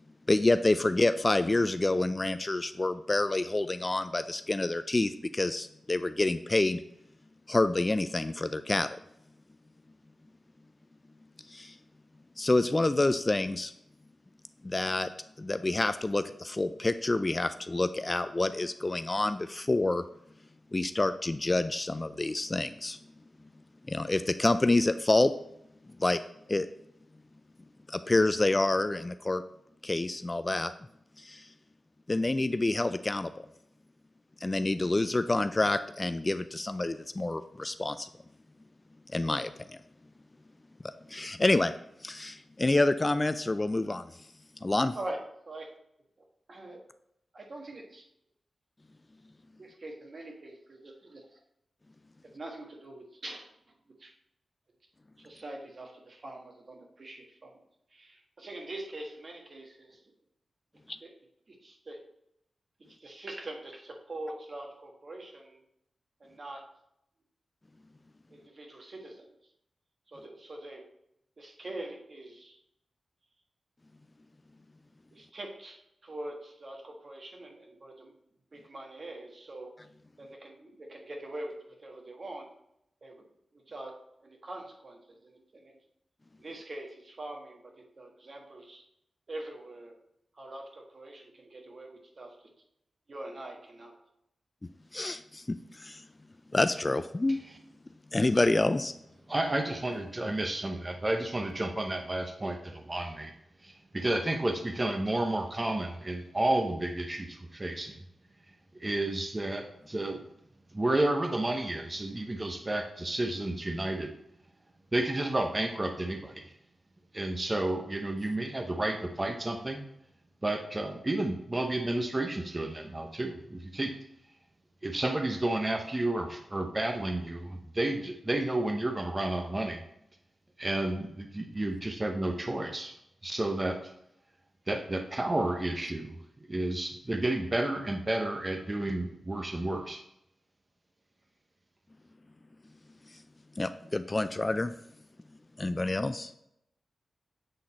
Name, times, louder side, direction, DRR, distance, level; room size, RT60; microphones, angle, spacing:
voice 1, 0.3-6.8 7.5-8.9 12.4-13.7 14.7-15.1 15.4-20.0 20.7-23.0 23.9-25.3 26.0-26.2 26.5-26.7 28.1-29.4 29.8-30.7 32.1-33.3 34.4-38.1 39.1-39.5 41.1-41.7 42.0-44.0 44.6-44.9 94.9-95.2 96.5-97.4 98.1-98.9 143.6-144.7 145.6-146.3, left 2 dB, 25° left, 11 dB, 0.3 m, -27 dB
voice 2, 46.5-46.8 47.3-48.1 49.6-51.4 52.2-53.5 54.0-54.1 55.2-57.6 57.9-60.0 61.0-61.1 61.5-62.0 62.9-65.6 66.2-66.7 68.3-69.3 70.1-70.9 71.4-72.6 75.1-78.1 78.5-79.7 80.2-82.5 83.0-83.3 83.5-84.0 84.2-85.8 86.4-88.8 89.3-89.9 90.3-92.5 93.1-94.0, right 1 dB, 50° right, 1 dB, 1.5 m, -44 dB
voice 3, 99.3-103.3 103.6-108.0 108.7-110.2 110.7-114.1 114.9-116.4 117.1-119.8 120.4-123.9 124.8-129.8 130.6-133.0 133.2-133.9 134.7-140.0, right 1 dB, 25° right, 4 dB, 0.8 m, -31 dB
7.8 x 3.9 x 4.2 m, 0.78 s
cardioid pair, 70°, 0 cm